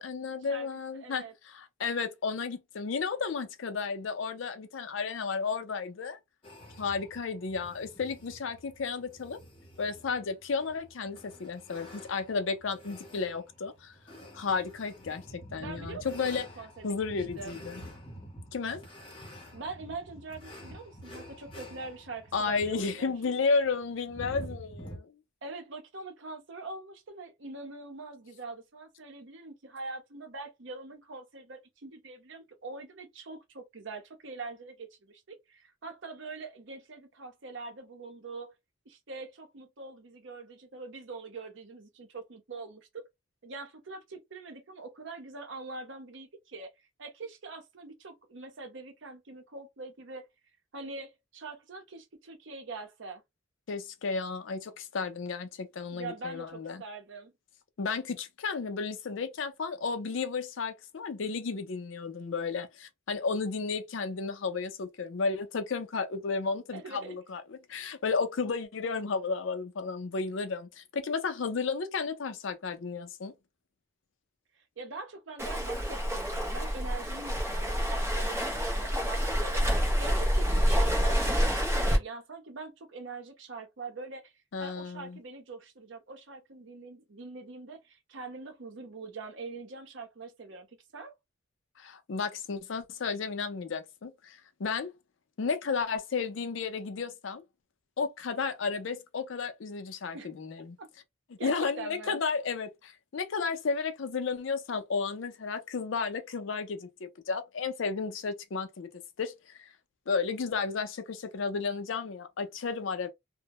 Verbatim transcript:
Another Şarkısı, one. Heh, evet. Evet, ona gittim. Yine o da Maçka'daydı. Orada bir tane arena var, oradaydı. Harikaydı ya. Üstelik bu şarkıyı piyanoda çalıp böyle sadece piyano ve kendi sesiyle söyledi. Hiç arkada background müzik bile yoktu. Harikaydı gerçekten ben ya. Çok böyle huzur vericiydi. Kime? Ben Imagine Dragons'ı biliyor musun? Çok, çok popüler bir şarkısı. Ay biliyorum, bilmez miyim? Evet, Vakit onun konseri olmuştu ve inanılmaz güzeldi. Sana söyleyebilirim ki hayatımda belki Yalın'ın konseri ben ikinci diyebiliyorum ki oydu ve çok çok güzel, çok eğlenceli geçirmiştik. Hatta böyle gençlere de tavsiyelerde bulundu. İşte çok mutlu oldu bizi gördüğü için. Tabii biz de onu gördüğümüz için çok mutlu olmuştuk. Yani fotoğraf çektiremedik ama o kadar güzel anlardan biriydi ki. Yani keşke aslında birçok mesela The Weeknd gibi, Coldplay gibi hani şarkıcılar keşke Türkiye'ye gelse. Keşke ya. Ay çok isterdim gerçekten ona ya gitmeyi ben de. Ben çok isterdim. Ben küçükken böyle lisedeyken falan o Believers şarkısını var deli gibi dinliyordum böyle. Hani onu dinleyip kendimi havaya sokuyorum. Böyle takıyorum kulaklıklarımı, onu tabii kablolu kulaklık. Böyle okulda yürüyorum havada havada falan, bayılırım. Peki mesela hazırlanırken ne tarz şarkılar dinliyorsun? Ya daha çok ben daha ya sanki ben çok enerjik şarkılar böyle yani o şarkı beni coşturacak. O şarkını dinle, dinlediğimde kendimde huzur bulacağım, eğleneceğim şarkıları seviyorum. Peki sen? Bak şimdi sana söyleyeceğim, inanmayacaksın. Ben ne kadar sevdiğim bir yere gidiyorsam o kadar arabesk, o kadar üzücü şarkı dinlerim. Yani ne mi? kadar evet. Ne kadar severek hazırlanıyorsam o an mesela kızlarla kızlar gecesi yapacağım. En sevdiğim dışarı çıkma aktivitesidir. Böyle güzel güzel şakır şakır hazırlanacağım ya. Açarım arabesk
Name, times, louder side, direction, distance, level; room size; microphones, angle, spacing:
voice 1, 0.0-6.2 6.8-9.4 9.8-13.9 14.3-16.4 16.8-17.8 18.5-18.8 22.3-25.1 53.7-56.8 57.8-73.3 84.5-85.2 91.8-94.9 95.4-97.4 98.0-100.8 101.4-108.9 109.2-109.7 110.1-113.1, left 4 dB, 70° left, 0.5 m, -33 dB
voice 2, 1.0-1.3 15.6-17.0 17.4-17.6 19.5-23.1 25.4-38.5 38.9-42.9 43.4-46.7 47.0-50.3 50.7-53.2 55.9-57.3 66.7-67.1 74.5-84.3 84.6-90.7 90.9-91.1 100.1-100.3 100.8-100.9 101.4-102.2, right 3 dB, 65° right, 0.7 m, -43 dB
sound 1, 6.4-25.0, equal, 25° left, 0.8 m, -48 dB
Waves surf, 75.4-82.0, equal, 10° right, 0.5 m, -27 dB
2.1 x 2.0 x 2.8 m
head